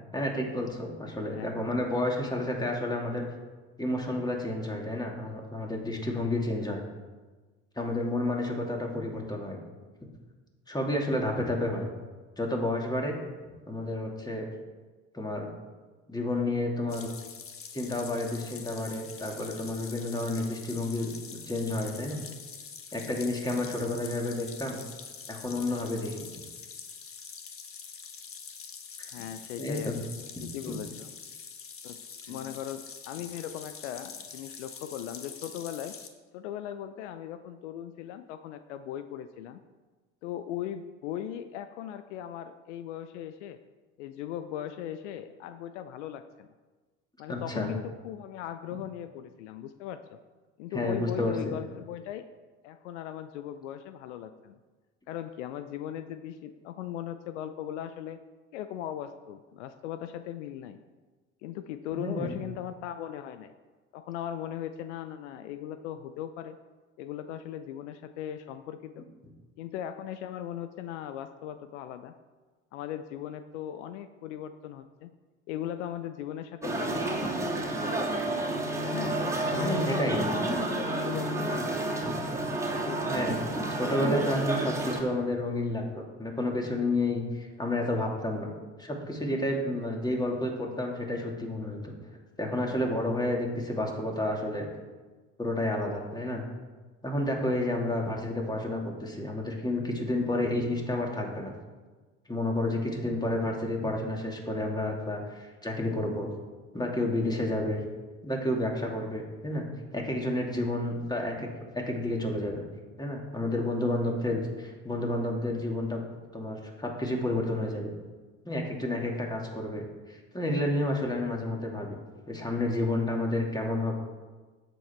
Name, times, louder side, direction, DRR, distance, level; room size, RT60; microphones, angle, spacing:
voice 1, 0.1-3.3 3.8-6.8 7.8-9.6 10.7-11.9 12.4-13.1 13.7-14.5 15.1-15.5 16.1-17.1 17.7-22.2 22.9-24.8 25.3-26.2 29.6-30.0 30.7-30.8 32.3-32.4 47.3-47.7 50.7-51.6 61.9-62.3 79.5-80.3 81.9-82.2 83.1-83.3 83.8-88.5 88.8-91.9 92.4-94.7 95.4-96.4 97.0-101.5 102.3-106.3 106.7-107.8 108.2-109.7 109.9-111.5 111.7-112.6 113.0-116.0 116.3-117.9 118.4-122.0 122.3-123.9, left 1 dB, 10° left, 0 dB, 2.7 m, -30 dB
voice 2, 1.0-1.5 24.1-24.2 29.1-30.0 30.4-31.1 31.8-36.0 36.3-39.6 40.2-43.6 44.0-46.5 47.2-50.2 50.6-52.3 52.6-54.6 55.1-58.2 58.5-60.8 61.4-63.5 63.9-66.6 67.0-69.0 69.6-72.1 72.7-75.1 75.5-78.2 78.8-79.2 79.5-82.4 82.9-83.2, left 10 dB, 75° left, 11 dB, 0.6 m, -39 dB
sound 1, 16.9-36.1, left 6 dB, 40° left, 1.4 m, -45 dB
sound 2, 76.6-85.0, right 1 dB, 10° right, 2.7 m, -30 dB
10.5 x 8.1 x 4.6 m, 1.3 s
hypercardioid pair, 65°, 36 cm